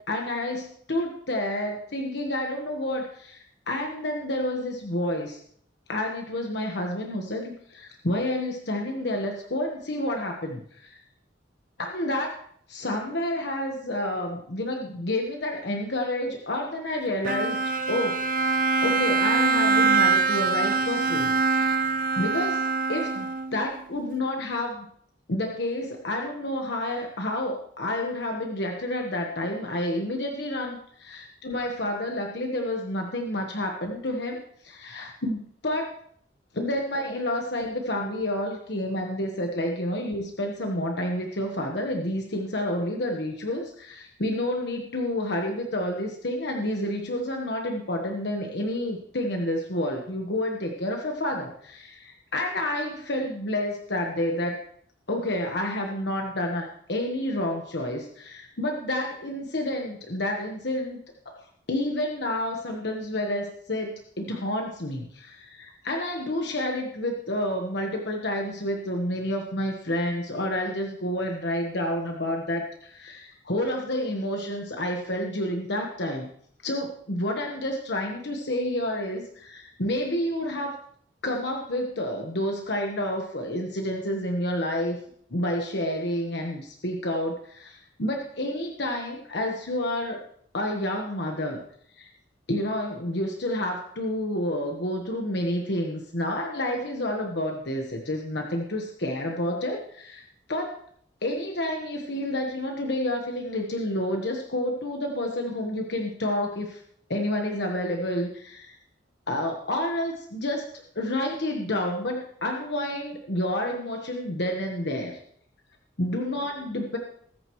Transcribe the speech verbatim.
And I stood there thinking, I don't know what. And then there was this voice, and it was my husband who said, "Why are you standing there? Let's go and see what happened." And that somewhere has, uh, you know, gave me that encourage, or then I realized, oh, okay, I have been married to a right person. Because if that would not have the case, I don't know how, how I would have been reacted at that time. I immediately ran to my father. Luckily, there was nothing much happened to him. But then my in-laws side, the family all came and they said, like, you know, you spend some more time with your father. These things are only the rituals. We don't need to hurry with all these things, and these rituals are not important than anything in this world. You go and take care of your father. And I felt blessed that day that, okay, I have not done a, any wrong choice. But that incident, that incident, even now, sometimes when I sit, it haunts me. And I do share it with uh, multiple times with uh, many of my friends, or I'll just go and write down about that whole of the emotions I felt during that time. So, what I'm just trying to say here is maybe you would have come up with uh, those kind of uh, incidences in your life by sharing and speak out. But anytime, as you are a young mother, you know, you still have to uh, go through many things now, and life is all about this. It is nothing to scare about it. But anytime you feel that, you know, today you are feeling little low, just go to the person whom you can talk if anyone is available, uh, or else just write it down, but unwind your emotion then and there. Do not depend.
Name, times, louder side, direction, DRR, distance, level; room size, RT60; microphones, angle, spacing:
voice 1, 0.0-5.4 5.9-11.0 11.8-12.3 12.7-17.6 17.9-21.8 22.2-24.9 25.3-35.9 36.5-54.6 55.1-61.0 61.2-61.4 61.7-76.3 76.6-80.7 81.2-85.0 85.3-90.2 90.5-91.6 91.9-92.1 92.5-100.2 100.5-100.7 101.2-106.8 107.1-108.8 109.3-115.2 116.0-117.0, left 1 dB, 65° left, 2 dB, 1.4 m, -29 dB
Bowed string instrument, 17.2-23.7, right 4 dB, 50° right, 0.6 m, -24 dB
20.5 x 8.9 x 3.2 m, 0.64 s
head